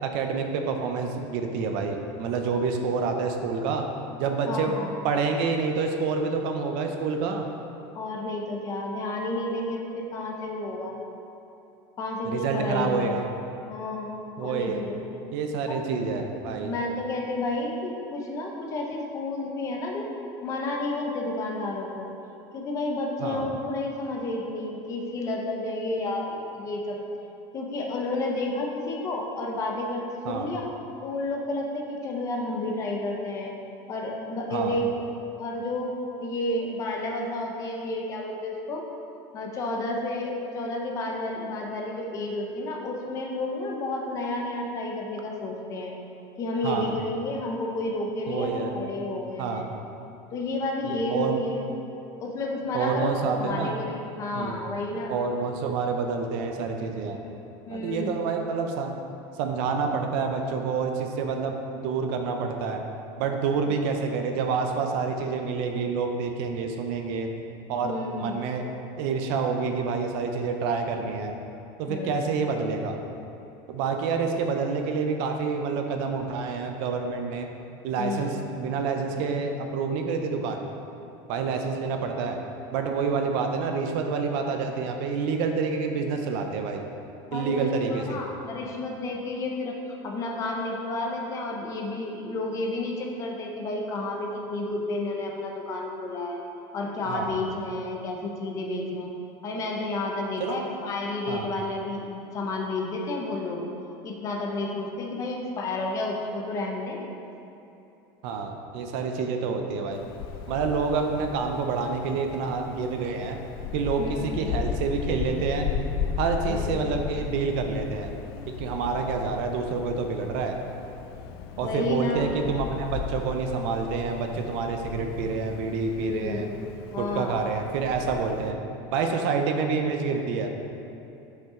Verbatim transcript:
Academic पे performance गिरती है भाई, मतलब जो भी स्कोर आता है स्कूल का, जब बच्चे हाँ पढ़ेंगे ही नहीं तो स्कोर भी तो कम होगा स्कूल का। और नहीं तो क्या, ध्यान ही नहीं देंगे तो फिर कहाँ से वो होगा, कहाँ से कुछ रिजल्ट पढ़ाई खराब होगा। होएगा। हाँ वही, वही तो। ये सारी चीज है भाई। मैं तो कहती हूँ भाई कि कुछ ना कुछ ऐसे स्कूल्स भी है ना जो मना नहीं करते दुकानदारों को, क्योंकि भाई बच्चे लोगों हाँ को नहीं समझ है इतनी कि इसकी लत लग जाएगी या ये सब, क्योंकि उन्होंने देखा किसी को और बातें करते सुन हाँ लिया, तो उन लोग को लगता है कि चलो यार हम भी ट्राई करते हैं। और ब- हाँ देख, और जो ये बाल्यावस्था होती है, ये क्या बोलते हैं इसको, चौदह से चौदह के बाद वाली बाद वाली जो एज होती है ना, उसमें लोग ना बहुत नया नया ट्राई करने का सोचते हैं कि हम ये भी हाँ करेंगे, हमको कोई रोके नहीं, अब वही हम है। बड़े हो गए हैं। हाँ तो ये वाली ये एज और होती है, उसमें कुछ मना करो हॉर्मोन्स तो आते हैं ना। मानेंगे नहीं, हाँ हम्म वही ना। हॉर्मोन्स हमारे बदलते हैं, ये सारी चीजें हैं। बट ये तो हम्म। भाई मतलब स- समझाना पड़ता है बच्चों को, और इस चीज से मतलब दूर करना पड़ता है। बट दूर भी कैसे करें जब आसपास सारी चीजें मिलेगी, लोग देखेंगे सुनेंगे, और मन हम्म। में ईर्ष्या होगी कि भाई ये सारी चीजें ट्राई करनी है, तो फिर कैसे ही हम्म। बदलेगा। तो बाकी यार इसके बदलने के लिए भी काफ़ी मतलब कदम उठाए हैं गवर्नमेंट ने। लाइसेंस, हम्म। बिना लाइसेंस के अप्रूव नहीं करी थी दुकान, भाई लाइसेंस लेना पड़ता है। बट वही वाली बात है ना, रिश्वत वाली बात आ जाती है यहाँ पे, इलीगल तरीके के बिजनेस चलाते हैं भाई, और इलीगल वही तो तरीके से। ना, रिश्वत दे के ये फिर अपना काम निकलवा लेते हैं, और ये भी लोग ये भी नहीं चेक करते कि भाई कहाँ पे कितनी दूर पे इन्होंने अपना दुकान खोला है और क्या हाँ बेच रहे हैं, कैसी चीजें बेच रहे हैं। भाई मैंने तो यहाँ तक देखा चलो। है, एक्सपायरी डेट हाँ वाला भी सामान बेच देते हैं वो लोग, इतना तक नहीं सोचते कि भाई एक्सपायर हो गया उसको तो रहने दें। हाँ ये सारी चीज़ें तो होती है भाई, मतलब लोग अपने काम को बढ़ाने के लिए इतना हाथ गिर गए हैं कि लोग किसी की हम्म। हेल्थ से भी खेल लेते हैं, हर चीज़ से मतलब कि डील कर लेते हैं, क्योंकि हमारा क्या जा रहा है, दूसरों को तो बिगड़ रहा है। और फिर वही ना। बोलते हैं कि तुम अपने बच्चों को नहीं संभालते हैं, बच्चे तुम्हारे सिगरेट पी रहे हैं, बीड़ी पी रहे हैं, हम्म। गुटखा खा हाँ रहे हैं, फिर ऐसा बोलते हैं। भाई सोसाइटी में भी इमेज गिरती है,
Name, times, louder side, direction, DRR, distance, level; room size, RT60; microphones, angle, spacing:
voice 1, 0.0-3.8 4.2-4.7 5.0-7.5 12.2-13.2 14.4-14.8 15.3-16.7 23.2-23.5 30.3-30.5 34.5-34.8 46.6-47.0 48.3-48.7 49.4-49.6 50.8-51.4 52.7-53.7 54.3-54.6 55.1-57.2 57.7-59.0 59.4-62.8 63.2-67.3 67.7-68.6 69.0-71.3 71.8-73.0 73.7-77.5 77.8-80.6 81.3-82.4 82.7-86.8 87.3-88.2 97.1-97.4 100.4-100.6 101.3-101.5 108.2-110.0 110.5-113.4 113.7-115.7 116.2-118.1 118.6-120.6 121.6-126.5 127.0-128.6 128.9-130.6, right 5 dB, 55° right, 4 dB, 0.5 m, -28 dB
voice 2, 4.5-5.0 7.9-10.9 12.0-13.2 13.7-15.0 15.7-16.0 16.6-20.1 20.4-22.1 22.5-27.0 27.5-30.7 31.0-33.5 33.9-35.1 35.4-38.8 39.3-45.9 46.4-49.6 50.3-51.7 52.2-55.2 56.9-57.4 57.7-58.2 67.8-68.4 71.9-72.3 78.0-78.5 87.3-96.4 96.7-99.1 99.4-103.6 104.0-107.1 114.0-114.5 116.5-116.9 121.6-122.4 126.0-126.5 126.9-127.4, left 2 dB, 25° left, 0 dB, 0.6 m, -31 dB
Wind, 109.9-128.5, left 7 dB, 85° left, 0.4 m, -36 dB
5.8 x 5.5 x 3.7 m, 2.9 s
cardioid pair, 170°, 12 cm